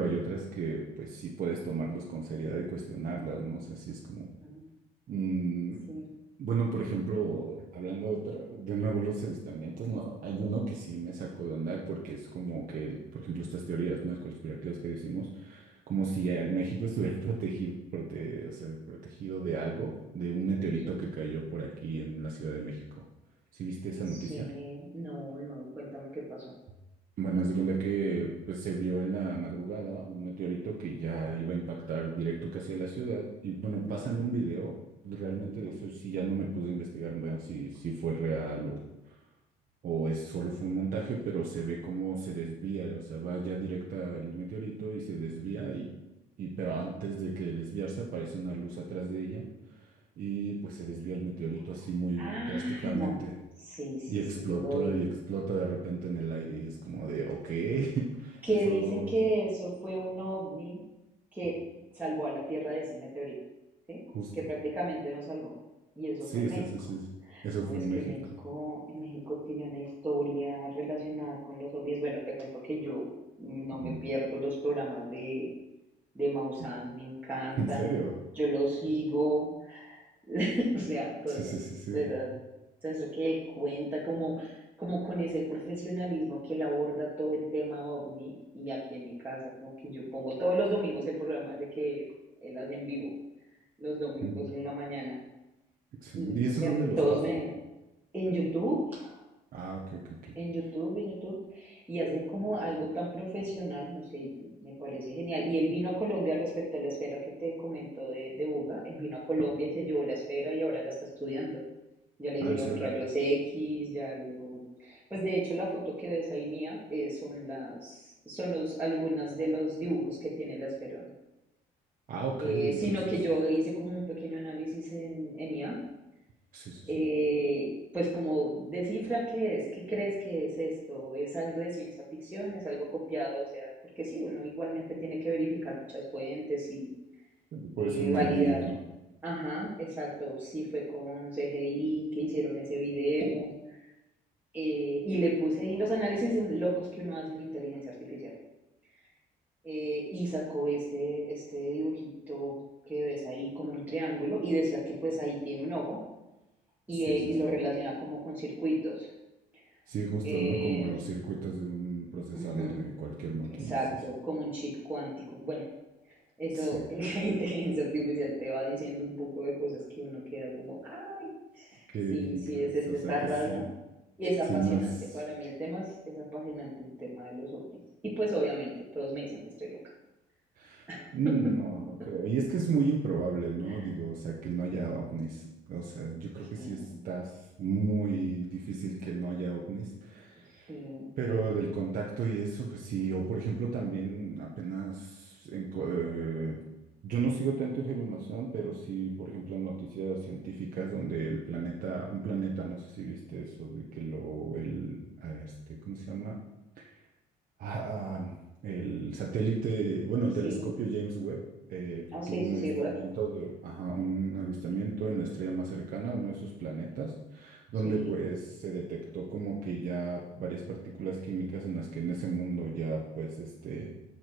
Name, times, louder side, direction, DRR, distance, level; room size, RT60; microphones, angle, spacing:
voice 1, 0.0-4.3 5.1-5.8 6.4-22.8 23.5-24.5 27.2-34.7 35.0-38.8 39.8-45.9 46.4-49.5 49.8-49.9 50.2-53.3 54.1-58.4 58.6-59.1 64.1-64.3 66.2-67.0 67.4-68.2 73.8-74.0 77.6-78.1 81.3-82.0 94.2-94.3 96.0-97.4 99.5-100.3 112.4-112.9 122.1-122.9 126.5-126.9 137.5-138.8 157.1-157.2 159.9-163.8 166.5-166.9 171.9-173.1 173.5-173.6 174.5-174.8 175.1-175.2 180.5-180.9 181.1-190.7 191.2-196.6 197.0-206.4 206.8-207.0 207.6-208.4 208.6-211.4 211.7-223.9, right 4 dB, 55° right, -3 dB, 1.3 m, -34 dB
voice 2, 24.1-26.5 33.9-34.0 35.4-35.7 46.6-47.0 52.2-53.2 53.6-55.0 58.4-60.8 61.3-61.6 61.9-63.3 63.9-64.0 64.4-65.5 66.0-66.7 67.3-73.1 73.4-75.5 76.1-78.0 78.3-81.6 81.9-82.3 82.8-92.0 92.4-93.1 93.8-95.2 96.2-97.5 98.1-99.2 100.4-110.9 111.2-111.6 112.2-121.1 122.4-125.8 126.8-131.9 132.2-136.9 137.8-138.7 139.2-143.8 144.5-148.3 149.6-152.6 152.9-156.0 156.9-159.1 159.5-159.6 160.2-160.9 162.3-162.8 163.5-165.1 165.4-165.7 166.4-171.3 171.5-173.7 174.2-177.6 178.0-179.8 180.9-181.3 183.7-183.9 186.5-187.0 190.7-191.2 210.4-210.7 212.1-212.9 217.8-218.1, right 1 dB, 10° right, -7 dB, 2.3 m, -33 dB
7.8 x 7.3 x 4.7 m, 0.98 s
cardioid pair, 110°, 17 cm